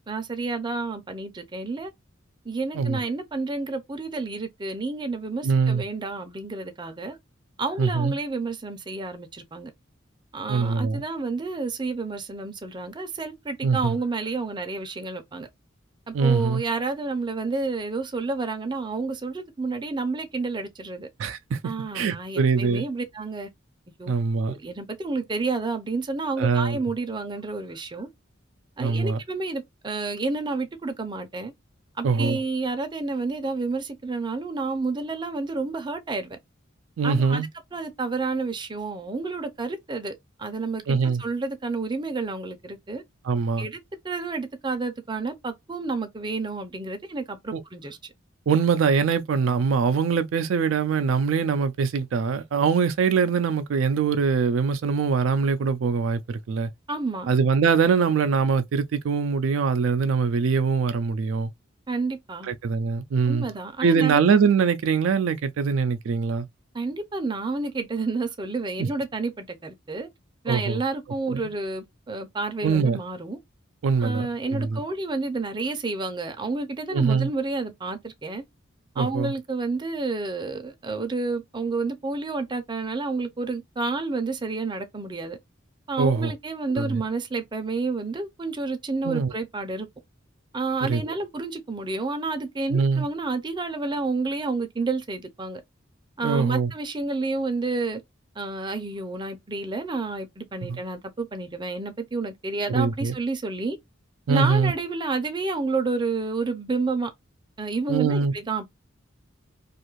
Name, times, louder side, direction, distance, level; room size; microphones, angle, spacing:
voice 1, 0.1-1.9 2.4-7.2 7.6-9.7 10.3-15.5 16.1-21.1 21.6-23.5 24.0-24.1 24.5-28.1 28.8-31.5 32.0-36.4 37.0-43.0 43.6-43.8 44.0-48.1 56.9-57.3 61.9-62.5 63.3-64.2 66.7-70.1 70.4-73.4 74.0-78.4 79.0-85.4 85.9-89.9 90.5-95.6 96.2-98.0 98.4-103.8 104.3-107.1 107.6-108.7, right 3 dB, 25° right, 0.5 m, -30 dB
voice 2, 5.4-5.8 7.8-8.1 10.5-11.0 13.6-14.0 16.1-16.6 21.2-21.6 21.9-22.8 24.1-24.6 26.4-26.8 28.8-29.2 32.0-32.4 37.0-37.5 40.9-41.2 43.3-43.7 47.5-47.6 48.5-56.7 57.3-61.5 62.5-63.5 63.8-66.5 68.8-68.9 70.5-70.8 71.3-71.4 72.6-73.0 73.8-74.8 76.9-77.3 79.0-79.3 86.0-86.3 86.7-87.0 89.0-89.3 90.8-91.1 92.7-93.0 96.2-96.7 100.7-100.8 102.7-103.1 104.3-104.7 107.9-108.3, right 5 dB, 80° right, 0.4 m, -23 dB
2.6 x 2.4 x 3.0 m
head